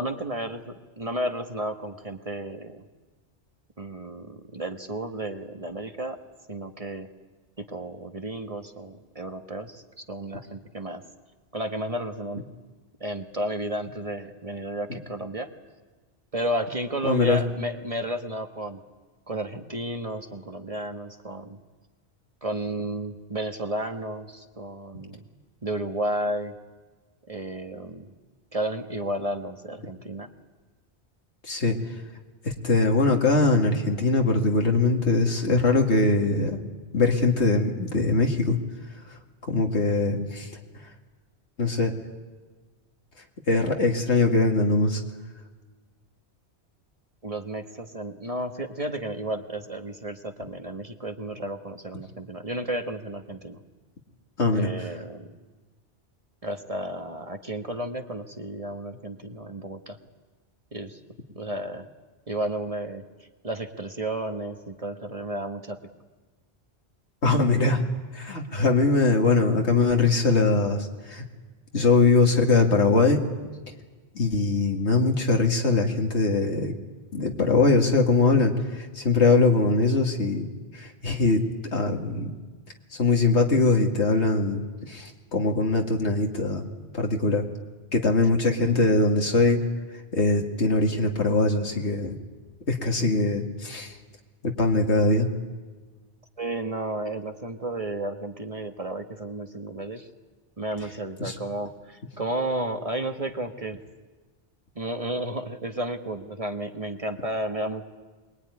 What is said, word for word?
Realmente me había re- no me había relacionado con gente mm, del sur de, de América, sino que tipo gringos o europeos son la gente que más, con la que más me relacioné en toda mi vida antes de venir yo aquí a Colombia. Pero aquí en Oh, mira. Colombia me, me he relacionado con, con argentinos, con colombianos, con, con venezolanos, con de Uruguay, eh, que hablan igual a los de Argentina. Sí. Este, bueno, acá en Argentina particularmente es, es raro que ver gente de, de México. Como que, no sé, es ra- extraño que vengan nomás. Los mexas en... No, fí- fíjate que igual es eh, viceversa también. En México es muy raro conocer a un argentino. Yo nunca había conocido a un argentino. Ah, mira. Eh, hasta aquí en Colombia conocí a un argentino en Bogotá. Y es, o sea, igual no me, las expresiones y todo eso me da mucha risa. Ah, mira. A mí me, bueno, acá me dan risa las... Yo vivo cerca de Paraguay y me da mucha risa la gente de, de Paraguay, o sea, cómo hablan. Siempre hablo con ellos y, y, ah, son muy simpáticos y te hablan como con una tonadita particular. Que también mucha gente de donde soy eh, tiene orígenes paraguayos, así que es casi que el pan de cada día. Sí, no, el acento de Argentina y de Paraguay que son muy similares me da mucha risa. Como, como, ay, no sé, como que... mm, mm, está muy cool. O sea, me, me encanta, me da mucha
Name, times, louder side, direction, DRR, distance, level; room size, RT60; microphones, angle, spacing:
voice 1, 0.0-2.8 3.8-6.2 6.5-7.1 7.6-11.0 11.5-12.4 13.0-15.5 16.3-18.8 19.3-21.6 22.4-25.2 25.6-26.5 27.3-28.1 28.5-30.3 47.2-53.6 54.5-55.4 56.4-60.0 60.7-61.0 61.3-61.9 62.3-63.0 63.4-65.8 96.4-100.1 100.6-103.8 104.7-107.8, right 1 dB, 30° right, 6 dB, 1.4 m, -32 dB
voice 2, 17.0-17.4 31.5-31.8 32.4-36.6 36.9-38.6 39.5-40.5 41.6-41.9 43.5-45.0 54.4-54.7 67.2-67.8 68.1-71.2 71.7-73.2 74.1-76.7 77.1-80.5 80.7-81.4 81.7-82.3 83.0-86.6 86.9-87.4 87.9-89.6 90.1-92.1 92.7-93.9 94.4-95.3 101.2-101.3, left 3 dB, 80° left, 3 dB, 2.5 m, -22 dB
24.0 x 22.0 x 9.6 m, 1.3 s
omnidirectional pair, 1.1 m